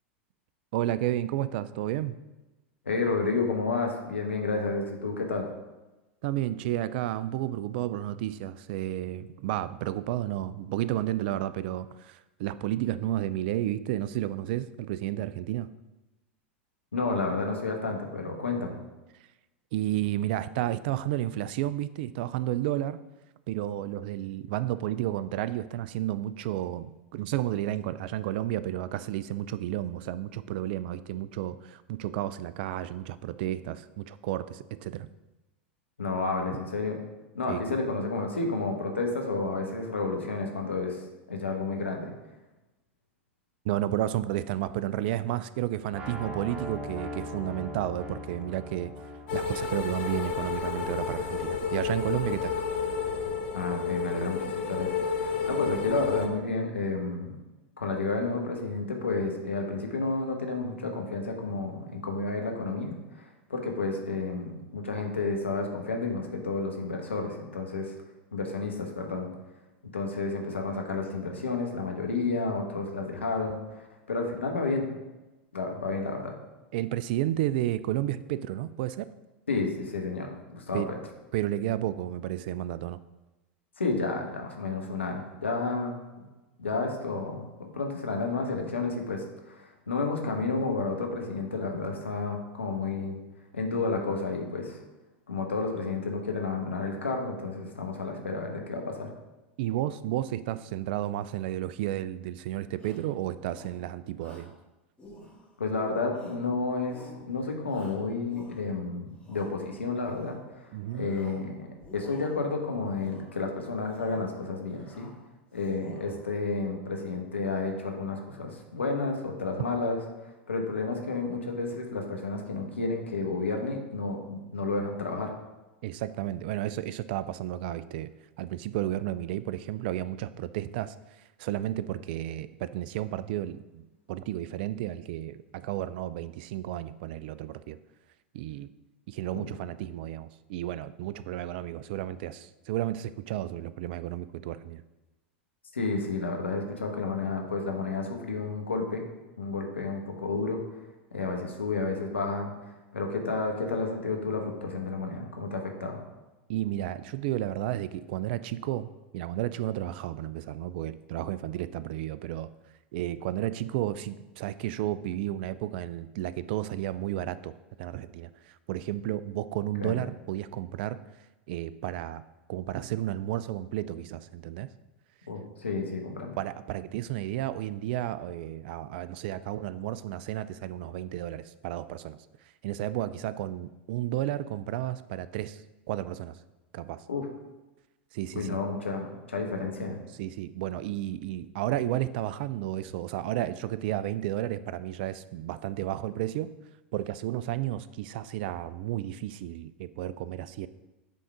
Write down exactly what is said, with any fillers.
Hola Kevin, ¿cómo estás? ¿Todo bien? Hey Rodrigo, ¿cómo vas? Bien, bien, gracias. ¿Y tú qué tal? También, che, acá un poco preocupado por las noticias. eh, Va, preocupado no, un poquito contento la verdad, pero las políticas nuevas de Milei, ¿viste? No sé si lo conoces, el presidente de Argentina. No, la verdad no estoy al tanto, pero cuéntame. Y mirá, está, está bajando la inflación, ¿viste? Está bajando el dólar, pero los del bando político contrario están haciendo mucho, no sé cómo te le dirá en Col- allá en Colombia, pero acá se le dice mucho quilombo, o sea, muchos problemas, ¿viste? Mucho, mucho caos en la calle, muchas protestas, muchos cortes, etcétera. No hables, en serio. No, aquí se le Sí. conoce como, sí, como protestas o a veces revoluciones cuando es, es ya algo muy grande. No, no, por ahora son protestas más, pero en realidad es más, creo que fanatismo político que, que es fundamentado, ¿eh? Porque mirá que las cosas creo que van bien económicamente ahora para Argentina. ¿Y allá en Colombia qué tal? Ah, ok, me alegra mucho escuchar eso. No, pues aquí la verdad muy bien. Eh, con la llegada del nuevo presidente, pues eh, al principio no, no teníamos mucha confianza como, en cómo iba a ir la economía, porque pues eh, mucha gente estaba desconfiando y más que todos los inversores, entonces, inversionistas, perdón. Entonces empezaron a sacar las inversiones, la mayoría, otros las dejaron, pero al final va bien, va, va bien la verdad. El presidente de Colombia es Petro, ¿no? ¿Puede ser? Sí, sí, sí, señor, Gustavo Pe- Petro. pero le queda poco, me parece, de mandato, ¿no? Sí, ya, ya más o menos un año. Ya, ya esto, pronto serán las nuevas elecciones y pues no vemos camino como para otro presidente, la verdad está como muy en duda la cosa y pues como todos los presidentes no quieren abandonar el cargo, entonces estamos a la espera a ver de qué va a pasar. ¿Y vos, vos estás centrado más en la ideología del, del señor este Petro o estás en las antípodas, digamos? Pues la verdad no es, no soy como muy em, de oposición, la verdad. Ujú. Eh, estoy de acuerdo como en que las personas hagan las cosas bien, ¿sí? Eh, este presidente ha hecho algunas cosas buenas, otras malas, pero el problema es que muchas veces las personas que no quieren que gobierne no, no lo dejan trabajar. Exactamente. Bueno, eso, eso estaba pasando acá, ¿viste? Al principio del gobierno de Milei, por ejemplo, había muchas protestas solamente porque pertenecía a un partido del- político diferente al que acá gobernó veinticinco años, poner el otro partido. Y, y generó mucho fanatismo, digamos. Y bueno, muchos problemas económicos. Seguramente has, seguramente has escuchado sobre los problemas económicos que tuvo Argentina. Sí, sí, la verdad he escuchado que la moneda, pues la moneda sufrió un golpe, un golpe un poco duro, eh, a veces sube, a veces baja, pero ¿qué tal, qué tal has sentido tú la fluctuación de la moneda? ¿Cómo te ha afectado? Y mira, yo te digo la verdad, desde que cuando era chico, mira, cuando era chico no trabajaba para empezar, ¿no? Porque el trabajo infantil está prohibido, pero eh, cuando era chico, sí, sabes que yo viví una época en la que todo salía muy barato acá en Argentina. Por ejemplo, vos con un Ok. dólar podías comprar eh, para, como para hacer un almuerzo completo, quizás, ¿entendés? Oh, sí, sí, comprendo. Para, para que te des una idea, hoy en día, eh, a- a, no sé, acá un almuerzo, una cena te sale unos veinte dólares para dos personas. En esa época, quizá con un dólar comprabas para tres, cuatro personas, capaz. Uf, Sí, sí, uy, no, sí. mucha, mucha diferencia. Sí, sí. Bueno, y, y ahora igual está bajando eso. O sea, ahora yo que te diga veinte dólares para mí ya es bastante bajo el precio, porque hace unos años quizás era muy difícil eh, poder comer así.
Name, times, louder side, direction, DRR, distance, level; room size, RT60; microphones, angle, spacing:
voice 1, 0.7-2.2 6.2-15.7 19.7-23.0 23.5-35.1 37.5-37.6 43.6-48.9 49.3-52.5 76.7-79.1 80.7-80.9 81.3-83.0 99.6-104.5 110.7-111.1 116.1-116.2 125.8-128.1 128.4-130.9 131.4-137.8 138.3-138.7 139.1-144.8 156.5-158.9 159.1-162.5 162.9-167.5 167.8-171.0 171.5-172.2 172.5-174.7 176.4-182.2 182.6-185.6 185.9-186.4 186.7-187.0 188.1-188.6 190.2-196.5 196.9-200.7, right 13 dB, 60° right, 15 dB, 0.3 m, -32 dB
voice 2, 2.8-5.5 16.9-18.8 36.0-37.0 37.3-42.1 53.5-57.4 57.8-67.9 68.3-69.3 69.9-74.8 75.5-76.3 79.5-81.0 83.8-86.3 86.6-93.2 93.5-94.8 95.3-99.1 105.6-110.6 110.9-111.7 111.9-115.1 115.5-120.0 120.5-125.3 139.3-139.5 145.7-149.0 149.4-150.6 151.1-152.5 152.9-156.0 169.8-170.0 175.3-176.4 187.1-187.3 188.3-190.0, left 3 dB, 90° left, 2 dB, 1.1 m, -31 dB
sound 1, 45.9-51.8, equal, 20° right, 1.3 m, -41 dB
sound 2, 49.3-56.3, left 6 dB, 65° left, 1.1 m, -31 dB
Shout, 102.7-103.1 103.5-103.8 104.2-104.5 105.0-105.7 106.1-106.5 106.8-107.2 107.7-108.8 109.2-109.6 110.0-110.5 110.8-111.5 111.8-112.5 113.0-113.4 113.8-114.3 114.6-115.2 115.5-116.2, left 1 dB, 15° left, 2.2 m, -50 dB
7.6 x 3.7 x 4.8 m, 1.1 s
hypercardioid pair, 95°, 6 cm